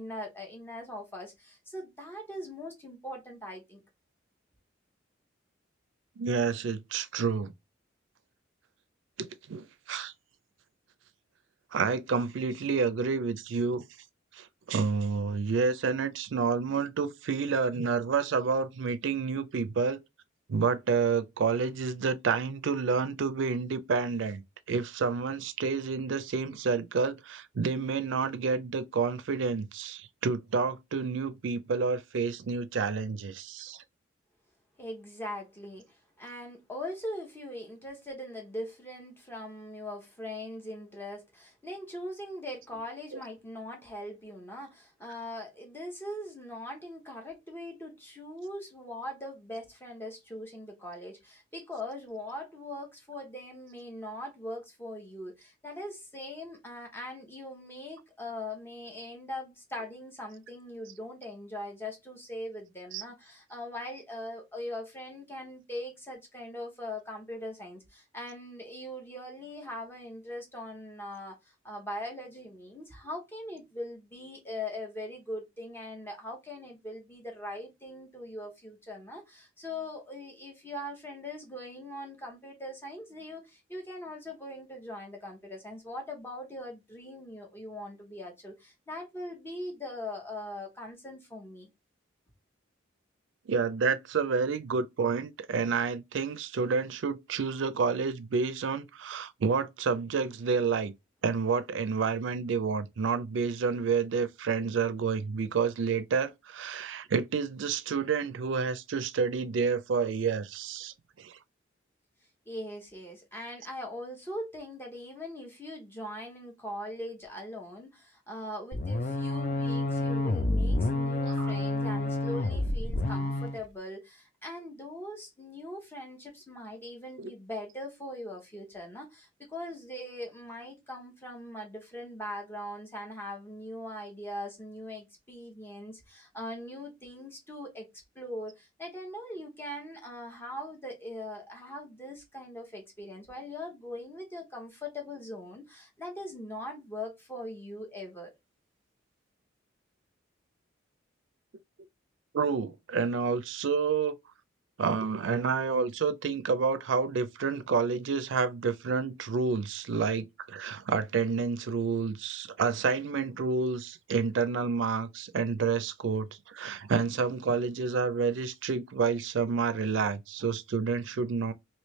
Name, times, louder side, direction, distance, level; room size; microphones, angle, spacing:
voice 1, 0.0-3.8 34.8-91.7 112.5-137.9 138.1-148.3, left 1 dB, 10° left, 0.8 m, -41 dB
voice 2, 6.2-7.5 9.2-10.1 11.7-13.8 14.3-20.0 20.5-24.4 24.7-33.8 43.1-43.2 62.9-63.0 93.5-100.9 101.2-111.4 121.4-121.5 127.2-127.3 152.3-154.2 154.8-171.5, right 5 dB, 75° right, 0.4 m, -29 dB
sound 1, 118.7-123.6, left 2 dB, 40° left, 0.4 m, -29 dB
3.2 x 2.8 x 3.1 m
head